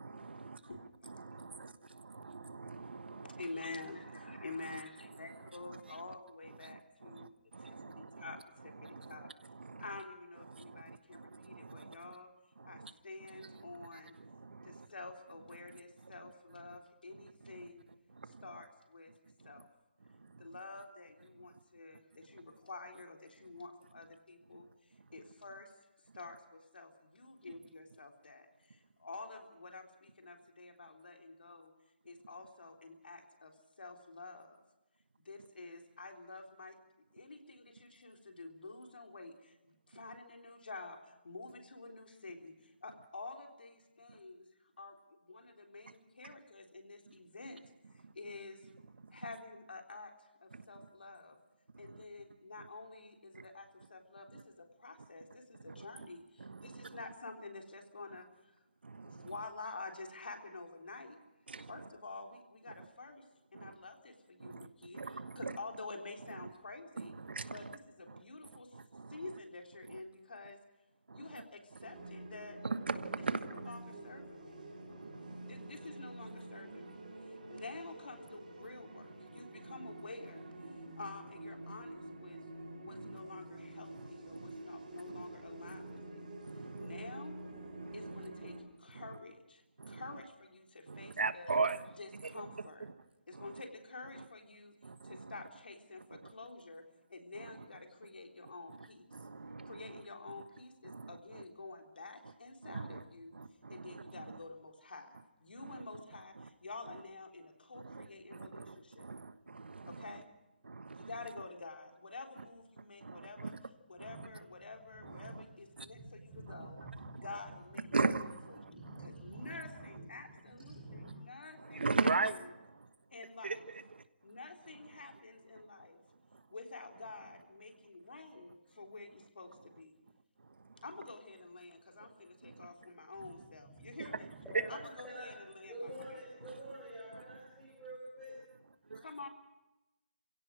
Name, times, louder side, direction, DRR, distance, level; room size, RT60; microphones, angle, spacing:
voice 1, 0.0-3.8 4.1-4.8 5.1-6.1 6.5-10.0 10.5-12.1 12.6-12.9 13.3-14.9 15.6-16.3 16.6-16.8 17.1-17.7 18.1-18.5 19.4-19.6 20.0-20.6 21.5-21.6 22.3-22.4 24.5-24.7 39.9-40.0 44.1-44.2 46.2-46.3 48.0-48.1 49.0-49.2 50.5-50.6 51.7-52.0 52.6-52.7 53.3-53.4 54.3-54.4 55.7-56.1 56.4-57.0 58.8-59.4 61.5-61.9 62.7-62.8 63.5-63.8 64.4-64.7 64.9-65.6 66.3-66.5 67.0-67.8 68.1-68.2 68.7-69.2 69.9-70.0 71.1-71.4 72.6-73.7 74.9-75.8 77.4-77.6 82.8-83.2 83.9-84.6 85.1-85.2 86.4-87.1 87.8-88.3 88.9-89.2 89.8-90.2 90.9-92.9 93.3-93.6 94.1-94.2 94.8-95.4 96.1-96.3 97.3-97.6 98.7-100.0 100.4-100.5 100.8-101.4 102.6-103.0 103.3-104.4 105.6-105.8 106.4-106.5 106.9-107.0 107.7-110.2 110.6-111.1 113.0-113.6 114.0-114.3 115.0-115.4 115.8-115.9 116.5-117.3 117.9-119.5 121.6-122.9 123.4-124.0 124.9-125.0 125.5-125.6 126.3-126.4 130.4-130.8 132.0-132.1 132.4-132.7 133.4-133.5 134.0-134.7 136.4-136.8 137.1-137.4 138.9-139.0, right 3 dB, 80° right, 12 dB, 1.4 m, -41 dB
voice 2, 3.2-7.4 7.6-9.3 9.8-12.3 12.6-14.1 14.6-17.8 18.4-19.1 19.4-19.7 20.4-24.7 25.1-25.7 26.1-31.7 32.0-34.6 35.3-36.8 37.1-39.6 39.9-44.5 44.8-47.6 48.2-48.6 49.1-51.4 51.8-58.5 59.1-61.2 61.7-63.2 63.5-67.1 67.5-68.8 69.1-70.6 71.1-72.6 73.5-74.6 75.5-80.5 80.7-82.4 82.8-86.3 86.6-87.3 87.9-91.5 92.0-92.9 93.3-94.7 95.0-96.8 97.1-99.1 99.7-103.3 103.7-105.1 105.4-109.1 109.9-110.3 110.9-113.5 113.9-116.9 117.2-117.8 118.1-118.3 118.6-122.1 123.1-123.6 124.2-126.0 126.5-129.9 130.8-134.3 134.7-136.2 139.0-139.3, left 3 dB, 70° left, 3 dB, 3.6 m, -49 dB
sound 1, 71.8-88.6, right 1 dB, 50° right, 5.6 m, -48 dB
voice 3, 115.0-115.3 115.9-117.3 117.8-118.0 118.7-121.2 133.1-133.3 133.8-133.9 134.5-134.8 135.0-135.3 135.6-138.4, right 1 dB, ahead, -11 dB, 5.3 m, -48 dB
27.5 x 17.0 x 6.2 m, 0.97 s
hypercardioid pair, 180°, 6 cm